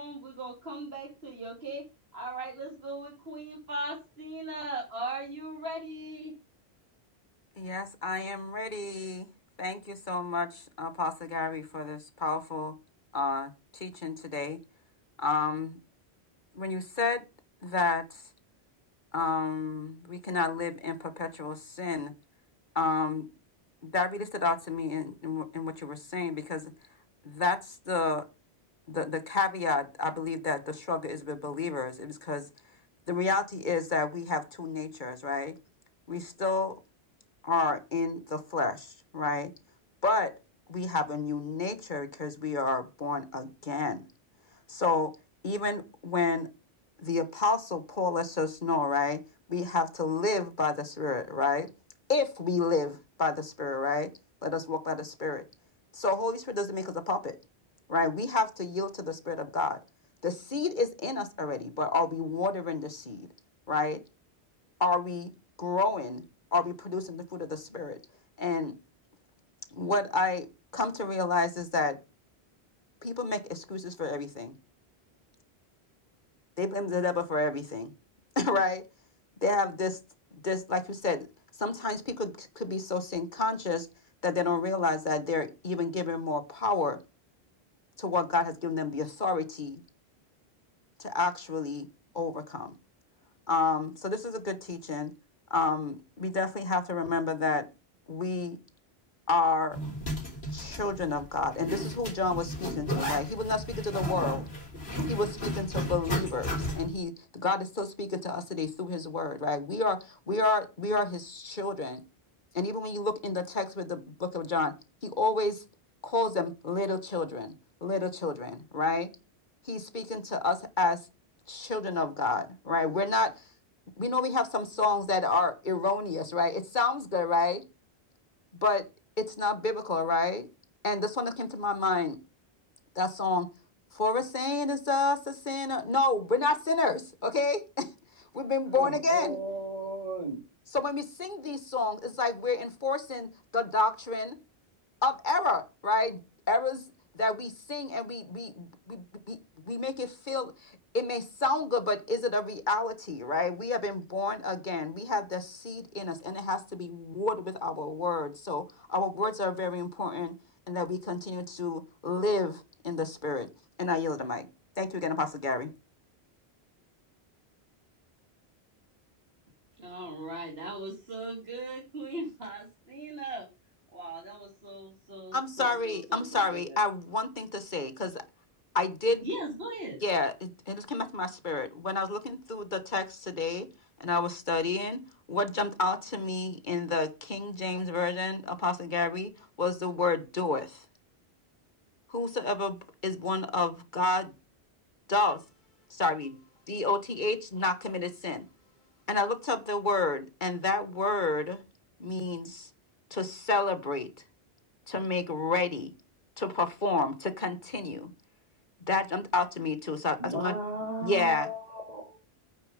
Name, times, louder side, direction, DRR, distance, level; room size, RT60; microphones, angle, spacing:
voice 1, 0.0-1.8 2.1-6.3 169.8-173.5 173.9-176.8 179.2-180.0, right 2 dB, 70° right, -1 dB, 2.8 m, -38 dB
voice 2, 7.6-9.3 9.6-12.7 13.1-14.6 15.2-15.8 16.5-17.2 17.6-18.0 19.1-22.1 22.7-23.3 23.8-26.7 27.2-27.6 27.9-28.2 28.9-32.4 33.1-35.5 36.1-36.7 37.4-38.9 39.1-39.5 40.0-40.3 40.7-44.1 44.7-45.1 45.4-46.5 47.0-49.2 49.5-51.7 52.1-54.1 54.4-55.4 55.9-57.4 57.9-59.8 60.2-63.3 63.7-64.0 64.8-65.3 65.6-66.2 66.5-68.0 68.4-68.7 69.7-72.0 73.0-74.5 76.6-77.9 78.4-78.8 79.4-80.0 80.4-81.3 81.6-83.9 84.2-87.0 88.0-89.8 91.0-91.9 92.1-92.7 93.5-95.1 95.5-97.7 98.1-98.6 99.3-99.8 100.5-104.4 105.1-112.0 112.5-114.7 115.0-115.6 116.0-117.5 117.8-119.1 119.6-121.0 121.5-123.3 124.0-127.6 128.6-128.8 129.2-130.5 130.8-132.2 132.9-133.5 133.9-137.9 138.3-139.3 140.7-143.3 143.5-144.4 145.0-146.2 146.5-149.4 149.7-158.6 158.9-160.3 160.7-163.5 163.8-164.5 164.8-165.7 175.3-178.2 178.7-179.3 180.0-183.7 184.0-185.0 185.3-189.3 189.6-190.8 192.1-194.3 195.1-195.4 195.9-196.4 196.7-198.4 199.1-201.6 202.0-202.7 203.1-204.1 204.9-205.9 206.4-208.1 208.9-210.5 211.0-211.5, left 3 dB, 50° left, 10 dB, 1.4 m, -30 dB
Zipper (clothing), 99.7-107.0, equal, 75° left, 3.7 m, -34 dB
voice 3, 138.8-140.4 210.2-212.2, right 2 dB, 40° right, 0 dB, 2.5 m, -35 dB
9.3 x 6.8 x 6.4 m, 0.28 s
omnidirectional pair, 1.1 m